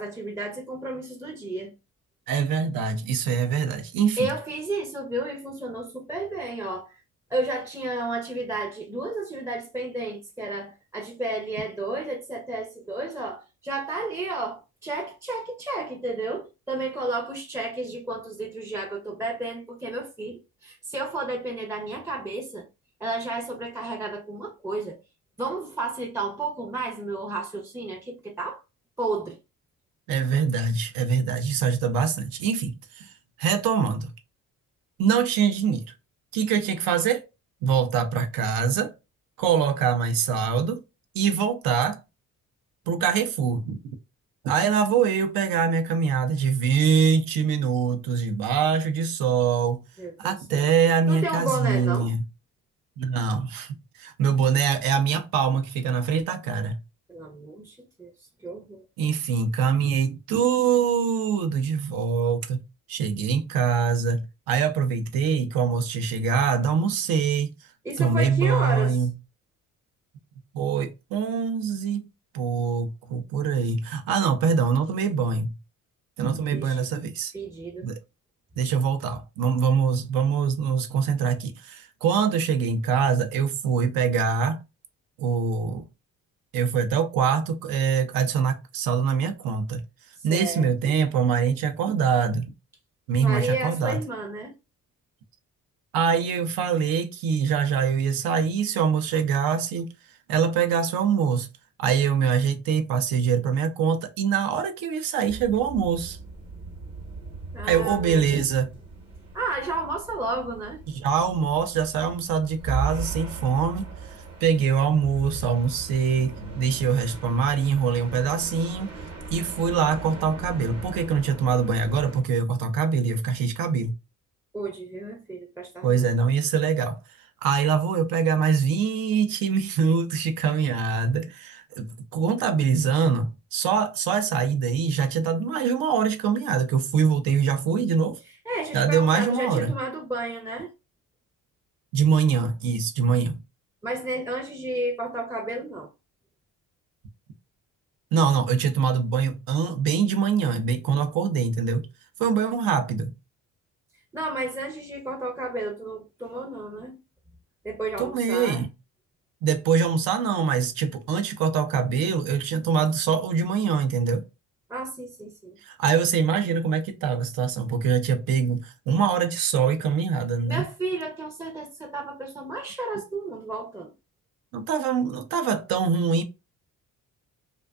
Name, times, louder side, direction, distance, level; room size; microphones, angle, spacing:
voice 1, 0.0-1.7 4.2-7.0 7.3-22.7 23.0-25.0 25.4-28.6 29.0-29.4 50.0-50.7 51.1-52.1 57.1-58.1 58.4-58.8 67.8-69.0 76.5-76.8 77.3-77.9 90.3-90.9 93.2-94.5 107.5-108.4 109.3-110.8 124.5-126.1 138.5-140.7 143.8-145.9 154.1-157.0 157.6-158.6 164.7-165.6 170.5-173.9, right 2 dB, 10° right, 0.5 m, -32 dB
voice 2, 2.3-4.3 30.1-33.1 33.4-34.1 35.0-35.9 36.3-37.2 37.6-38.9 39.4-40.8 41.1-42.0 42.9-43.8 44.4-49.8 50.2-52.2 53.0-56.8 59.0-62.6 62.9-67.5 68.0-69.1 70.5-72.0 72.3-75.6 76.2-77.3 77.8-78.0 78.6-84.6 85.2-85.8 86.5-89.8 90.2-92.5 93.1-94.0 95.9-99.9 100.3-101.5 101.8-106.2 107.6-108.7 110.9-119.0 119.3-123.9 125.8-127.0 127.4-131.9 132.1-138.2 138.7-139.7 141.9-143.4 148.1-151.9 152.2-153.1 158.0-158.7 159.4-164.2 165.6-170.6 174.5-176.2, right 6 dB, 75° right, 0.5 m, -24 dB
sound 1, 105.3-122.2, right 4 dB, 45° right, 0.9 m, -38 dB
2.5 x 2.2 x 2.2 m
supercardioid pair, 70°, 35 cm